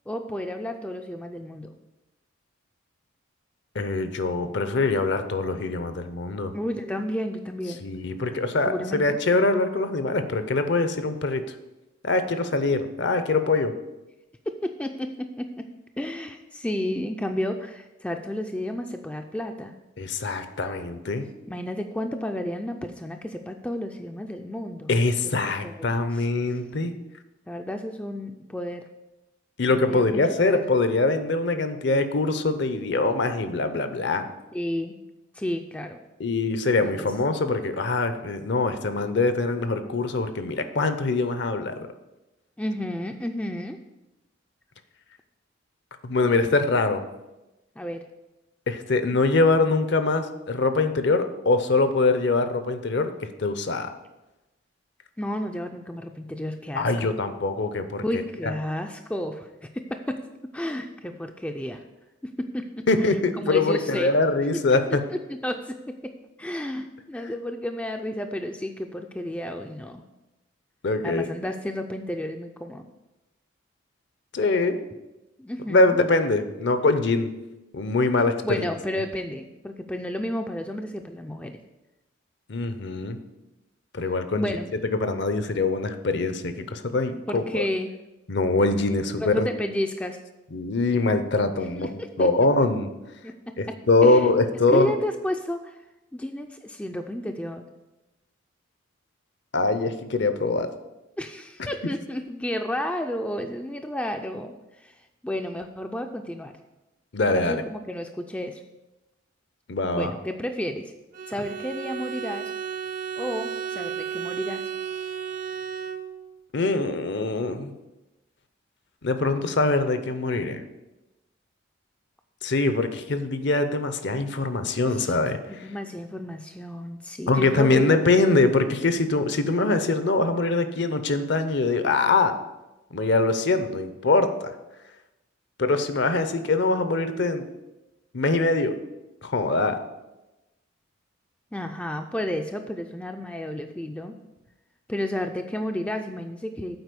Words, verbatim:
o poder hablar todos los idiomas del mundo? Eh, yo preferiría hablar todos los idiomas del mundo. Uy, yo también, yo también, Sí, porque, o sea, sería seguramente. chévere hablar con los animales, pero ¿qué le puede decir a un perrito? Ah, quiero salir. Ah, quiero pollo. Sí, en cambio, saber todos los idiomas se puede dar plata. Exactamente. Imagínate cuánto pagarían una persona que sepa todos los idiomas del mundo. Uf, Exactamente. la verdad, eso es un poder Y lo que muy, muy podría hacer, chévere. podría vender una cantidad de cursos de idiomas y bla, bla, bla. Sí, sí, claro. Y sería muy Es, famoso porque, ah, eh, no, este man debe tener el mejor curso porque mira cuántos idiomas habla, bro. ujú, ujú. Bueno, mira, este es raro. A ver, Este, no llevar nunca más ropa interior o solo poder llevar ropa interior que esté usada. no, no llevar nunca más ropa interior, qué Ay, yo asco. tampoco, qué Uy, qué porquería. asco. Qué porquería. ¿Cómo Pero dice porque me da usted? risa. No sé. No sé por qué me da risa, pero sí, qué porquería. Uy, no. Ok. Además, andar sin ropa interior es muy cómodo. Sí. De- Ujú. depende. No con jean. Muy mala Bueno, experiencia. pero depende, porque pues no es lo mismo para los hombres que para las mujeres. Ujú. Pero igual con jean Bueno, siento que para nadie sería buena experiencia. Qué cosa tan incómoda. porque No, el jean es luego te súper. pellizcas. Y maltrata un montón. Es todo, es Es que ya te has todo. puesto jeans sin ropa interior. Ay, es que quería probar. Qué raro, eso es muy raro. Bueno, mejor voy a continuar. Dale, Para hacer como dale. que no escuché eso. Va, va. Bueno, ¿qué prefieres? ¿Saber qué día morirás o saber de qué morirás? Mm, de pronto saber de qué moriré. Sí, porque es que el día es demasiada información, ¿sabes? Es demasiada información. Sí, yo Aunque creo también que depende, porque es que si tú, si tú me vas a decir, no, vas a morir de aquí en ochenta años, yo digo, ah, como ya lo siento, no importa. Pero si me vas a decir que no, vas a morirte en mes y medio, joda. ajá, por eso, pero es un arma de doble filo. Pero saber de qué morirás, imagínense que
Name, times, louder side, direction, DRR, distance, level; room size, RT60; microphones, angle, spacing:
voice 1, 0.1-1.7 6.5-7.8 8.7-9.2 14.5-15.7 16.0-19.7 21.5-25.0 25.4-25.9 26.1-26.3 27.5-28.9 29.7-30.7 34.5-34.9 35.3-36.0 36.8-37.1 42.6-43.8 47.8-48.0 55.2-57.1 58.0-59.5 59.7-60.2 60.5-61.8 62.4-64.1 64.7-70.0 71.0-72.8 75.4-76.0 78.4-81.5 84.0-84.7 87.3-87.9 89.2-90.2 91.7-92.3 93.2-93.3 93.7-93.8 94.0-94.3 94.7-95.8 96.1-97.7 101.2-105.0 105.2-106.6 107.3-108.6 109.9-110.9 111.3-112.5 113.2-114.6 124.9-125.2 125.5-128.0 141.5-144.2 144.9-146.8, left 1 dB, 5° left, 5 dB, 0.3 m, -32 dB
voice 2, 3.7-6.5 7.8-11.4 12.0-13.7 20.0-21.3 24.9-26.9 29.6-34.3 36.2-41.9 46.0-47.0 48.7-53.1 53.4-53.9 56.7-58.0 58.4-58.5 62.9-65.0 70.8-71.3 74.3-74.8 75.7-77.3 77.7-78.6 82.5-83.2 83.9-84.6 84.8-87.6 88.3-89.5 90.5-91.9 92.2-92.9 93.6-94.9 99.5-100.7 107.1-107.6 109.7-110.1 116.5-117.7 119.0-120.6 122.4-125.4 127.3-132.4 132.9-134.5 135.6-137.5 138.1-138.8 139.2-139.8, left 3 dB, 55° left, 9 dB, 0.7 m, -23 dB
Bowed string instrument, 111.1-116.4, right 7 dB, 40° right, 0.6 m, -33 dB
8.0 x 4.8 x 6.8 m, 1.0 s
head